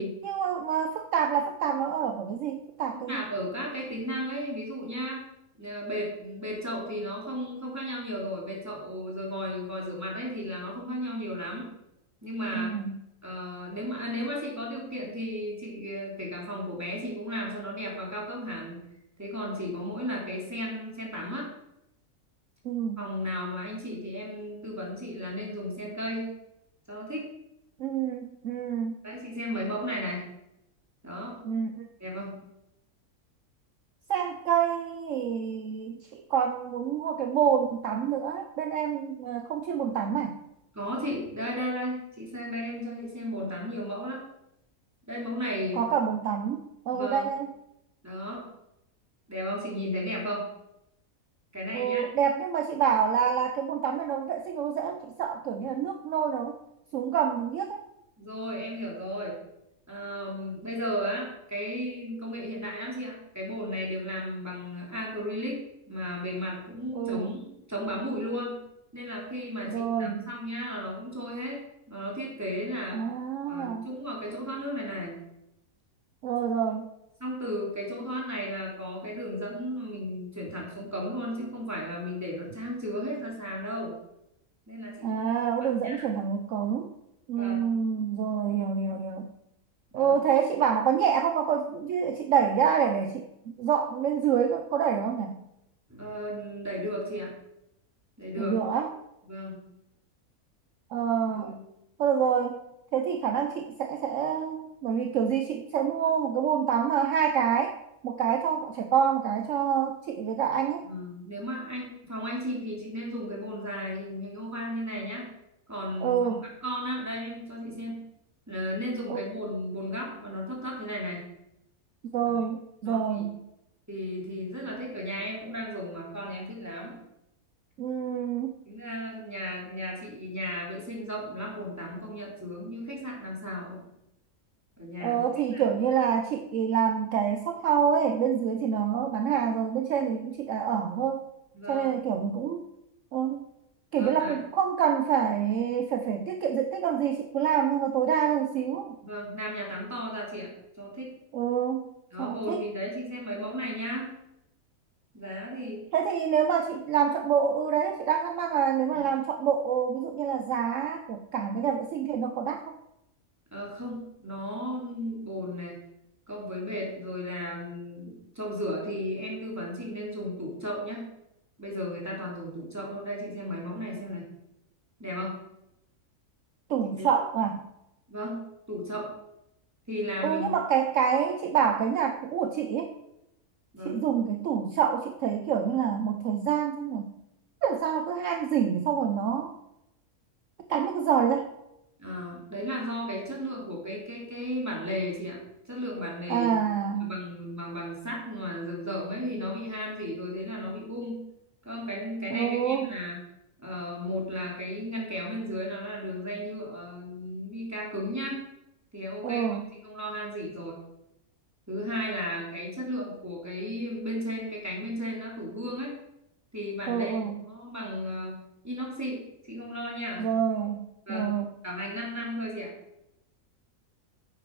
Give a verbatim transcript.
Nhưng mà, mà phức tạp là phức tạp nó ở ở cái gì? Phức tạp cái gì? Tạp ở các cái tính năng ấy, ví dụ nhá, ờ, bệt bệt chậu thì nó không không khác nhau nhiều rồi, bệt chậu rồi vòi vòi rửa mặt ấy thì là nó không khác nhau nhiều lắm. Nhưng Ừ. mà ờ, nếu mà à, nếu mà chị có điều kiện thì chị ờ, kể cả phòng của bé chị cũng làm cho nó đẹp và cao cấp hẳn. Thế còn chỉ có mỗi là cái sen sen tắm á, Ừ. phòng nào mà anh chị thì em tư vấn chị là nên dùng sen cây cho nó thích. Ừ. Ừ. Đấy, chị xem mấy mẫu này này, đó, Ừ. đẹp không? Sen cây thì chị còn muốn mua cái bồn tắm nữa. Bên em ờ, không chuyên bồn tắm này. Có chị, đây đây đây, chị xem đây, em cho chị xem bồn tắm nhiều mẫu lắm. Đây mẫu này, Có cả bồn tắm. Ừ, đây vâng, đây. đó, đẹp không? Chị nhìn thấy đẹp không? Cái Ừ, này nhá, đẹp nhưng mà chị bảo là là cái bồn tắm này nó vệ sinh nó dễ, chị sợ kiểu như là nước nôi nó xuống gầm biết ấy. rồi em hiểu rồi. À, bây giờ á, cái công nghệ hiện đại lắm chị ạ. Cái bồn này được làm bằng acrylic mà bề mặt cũng chống Ừ. chống bám bụi luôn. Nên là khi mà chị Rồi. tắm xong nhá là nó cũng trôi hết. Và nó thiết kế là à, À. trũng vào cái chỗ thoát nước này này. Rồi rồi. Xong từ cái chỗ thoát này là có cái đường dẫn mình chuyển thẳng xuống cống luôn, chứ không phải là mình để nó trang chứa hết ra sàn đâu. Nên là chị không À, có bận đường dẫn nhá. chuyển thẳng vào cống. Vâng, Ừm, rồi, hiểu hiểu hiểu. Ừ, đó. thế chị bảo nó có nhẹ không? Nó có chị đẩy ra để, để chị dọn lên dưới có, có đẩy không nhỉ? Ờ, đẩy được chị ạ, đẩy Đẩy được được. á. Vâng. Ờ, Ừ. thôi được rồi. Thế thì khả năng chị sẽ sẽ bởi vì kiểu gì chị sẽ mua một cái bồn tắm là hai cái, một cái cho bọn trẻ con, một cái cho chị với cả anh ấy. Ờ, nếu mà anh phòng anh chị thì chị nên dùng cái bồn dài hình hình oval như này nhá. Còn phòng các Ừ. con á, đây em cho chị xem, là nên dùng cái Ừ. bồn bồn góc và nó thấp thấp thế này này. Đó, Rồi đó rồi. thì thì thì rất là thích, ở nhà em cũng đang dùng mà con em thích lắm. Ừm, Tính ra nhà nhà chị nhà vệ sinh rộng lắm, bồn tắm công nhận sướng như khách sạn làm sao. Ở nhà ờ, thì kiểu như là chị làm cái shop house ấy, bên dưới thì nó bán hàng rồi, bên trên thì cũng chị đã ở thôi. Cho nên là vâng, kiểu mình cũng ừ, kiểu như vâng là ạ. cũng không cần phải phải phải tiết kiệm diện tích làm gì, chị cứ làm nhưng mà tối đa lên một xíu. Vâng, làm nhà tắm to ra chị ạ, cho thích. Ừ, Đó, cho bồn thích. thì đấy chị xem mấy mẫu này nhá. Giá thì Thế thì nếu mà chị làm trọn bộ, ừ đấy chị đang thắc mắc là nếu mà làm trọn bộ ví dụ như là giá của cả cái nhà vệ sinh thì nó có đắt không? ờ, không, nó bồn này cộng với bệt rồi là chậu rửa thì em tư vấn chị nên dùng tủ chậu nhé. Bây giờ người ta toàn dùng tủ chậu luôn, đây chị xem mấy mẫu này xem này, đẹp không? Chị Tủ thấy, chậu à? vâng, tủ chậu thì là Ừ, nhưng mình, mà cái cái chị bảo cái nhà cũ của chị ấy, chị vâng, dùng cái tủ chậu chị thấy kiểu như là một thời gian xong rồi tại sao nó cứ han rỉ, xong rồi nó cái cánh nó cứ rời ra. à, đấy là do cái chất lượng của cái cái cái bản lề chị ạ. Chất lượng bản lề À. bằng bằng bằng sắt mà rợm rợm ấy thì nó bị han gì rồi, thế là nó bị bung. Còn cái cái này bên em Ừ. là ờ, một là cái ngăn kéo bên dưới nó là đường ray nhựa uh, mica cứng nhá, thì ok luôn, chị Ừ. không lo han gì rồi. Thứ hai là cái chất lượng của cái bên trên, cái cánh bên trên nó tủ gương ấy thì Ừ. bản lề Ừ. nó bằng uh, inox xịn, chị không lo nha. Rồi Vâng, rồi. bảo hành 5 năm thôi chị ạ.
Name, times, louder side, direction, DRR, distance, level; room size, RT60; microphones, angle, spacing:
voice 1, 0.2-3.2 12.5-13.0 22.6-23.0 27.8-28.9 31.4-31.8 34.1-40.4 45.8-47.5 51.7-56.6 56.9-57.8 67.0-67.4 69.6-70.3 72.9-73.9 76.2-76.9 85.0-86.9 87.3-89.3 89.9-93.2 93.6-95.4 98.4-98.9 100.9-101.5 102.0-102.6 102.9-107.8 108.0-110.9 116.0-116.4 119.1-119.2 122.1-123.5 127.8-128.6 135.0-141.3 141.7-142.6 143.1-143.5 143.9-149.0 151.3-151.9 152.2-152.6 155.9-162.8 176.7-177.6 180.2-182.9 183.8-187.1 187.6-189.5 190.7-191.5 196.3-197.2 202.3-202.9 209.2-209.6 216.9-217.4 220.2-221.5, right 8 dB, 65° right, 5 dB, 1.0 m, -27 dB
voice 2, 2.9-5.3 5.6-11.7 12.2-12.7 13.2-18.8 19.2-21.5 23.0-26.3 26.9-27.3 29.0-30.2 31.0-31.4 32.0-32.4 40.7-44.2 45.1-45.8 46.9-47.3 48.0-48.5 49.3-50.5 51.5-52.1 58.2-59.4 59.9-65.6 65.9-68.6 68.9-71.6 71.9-73.0 73.5-75.2 77.2-84.0 84.7-85.2 85.8-86.0 87.4-87.6 89.9-90.2 95.9-97.3 98.2-98.6 99.3-99.6 101.3-101.6 110.8-115.3 115.7-118.0 118.5-121.2 122.3-122.4 122.8-123.3 123.9-127.0 128.7-133.8 134.8-135.6 141.5-142.0 144.0-144.4 149.0-151.1 152.1-154.1 155.1-155.8 158.9-159.0 163.5-165.8 166.3-171.1 171.6-174.3 175.0-175.4 176.9-177.1 178.1-179.1 179.9-180.6 183.7-184.0 192.0-195.4 195.7-196.6 197.0-201.2 201.6-203.2 203.6-208.4 208.9-210.8 211.7-216.0 216.5-218.4 218.6-219.2 219.5-220.3 221.1-221.3 221.6-222.7, equal, 10° right, -3 dB, 3.0 m, -34 dB
9.6 x 8.5 x 4.7 m, 0.84 s
omnidirectional pair, 1.5 m